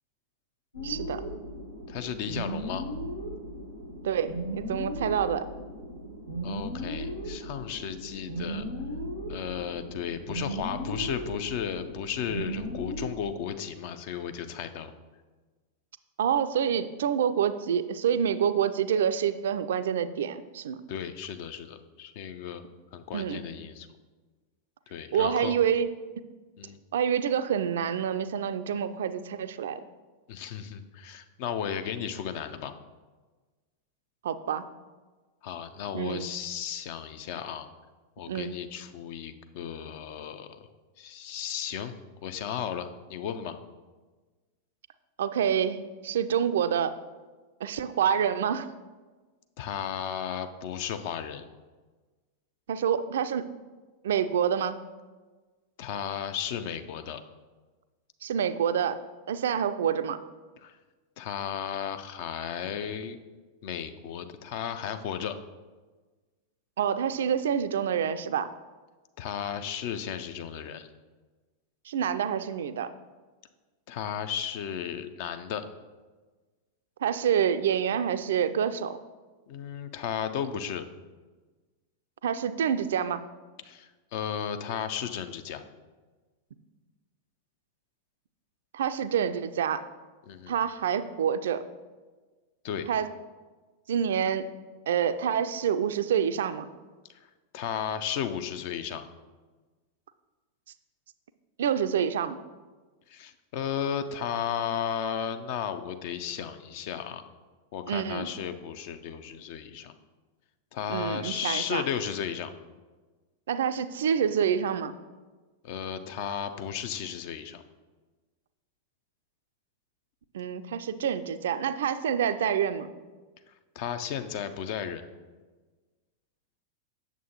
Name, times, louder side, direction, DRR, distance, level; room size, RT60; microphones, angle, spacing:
sound 1, 0.7-13.1, right 1 dB, 90° left, 1.1 m, -36 dB
voice 1, 0.8-1.2 4.0-5.5 16.2-20.8 23.1-23.4 25.1-25.9 26.9-29.8 34.2-34.6 35.9-36.3 38.3-38.5 45.2-45.8 46.0-46.9 47.6-48.7 52.7-53.4 54.0-54.8 58.2-59.0 59.3-60.2 66.8-68.5 71.9-72.9 77.0-79.0 82.2-83.2 88.7-89.8 90.5-91.6 92.9-93.1 93.9-94.5 94.9-96.7 101.6-102.4 107.9-108.3 110.9-111.8 113.5-114.9 120.3-122.9, right 8 dB, 60° right, 12 dB, 0.3 m, -27 dB
voice 2, 1.9-2.8 6.4-8.6 9.3-14.9 20.9-22.6 22.9-23.9 24.9-25.5 26.6-26.8 30.3-32.7 35.4-37.7 38.2-40.6 41.0-41.9 42.2-43.6 49.6-51.4 55.8-57.2 60.6-60.8 61.2-63.2 63.6-65.4 69.2-70.9 73.9-75.6 79.5-80.9 83.6-85.6 90.3-90.5 92.6-92.9 97.5-99.1 103.1-107.2 107.7-109.9 110.7-112.5 115.6-117.6 123.8-125.1, left 8 dB, 50° left, 10 dB, 0.5 m, -34 dB
8.3 x 6.8 x 2.9 m, 1.3 s
figure-of-eight pair, 90°, 0 cm